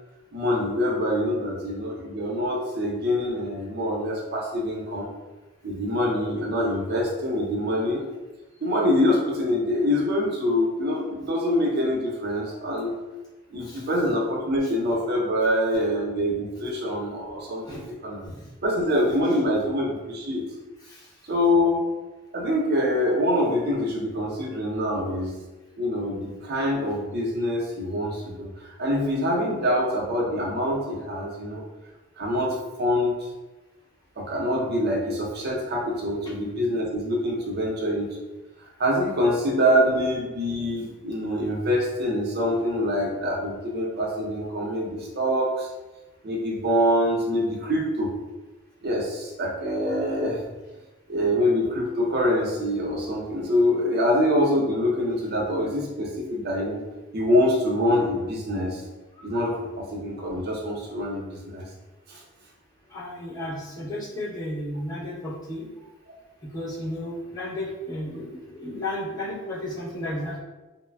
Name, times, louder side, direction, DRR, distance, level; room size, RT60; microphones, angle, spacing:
voice 1, 0.3-5.1 5.6-8.0 8.6-13.0 13.5-18.3 18.6-20.5 21.3-21.8 22.3-25.3 25.8-31.6 32.2-33.1 34.2-38.2 38.8-45.7 46.2-48.1 48.8-50.4 51.1-56.8 57.1-58.8 59.2-61.6 62.1-62.2, left 1 dB, 50° right, -2 dB, 0.6 m, -25 dB
voice 2, 17.6-17.9 18.2-18.6 20.8-21.1 59.2-59.3 62.9-65.9 66.4-70.4, left 1 dB, 20° left, -8 dB, 0.7 m, -34 dB
3.1 x 2.1 x 2.2 m, 1.1 s
head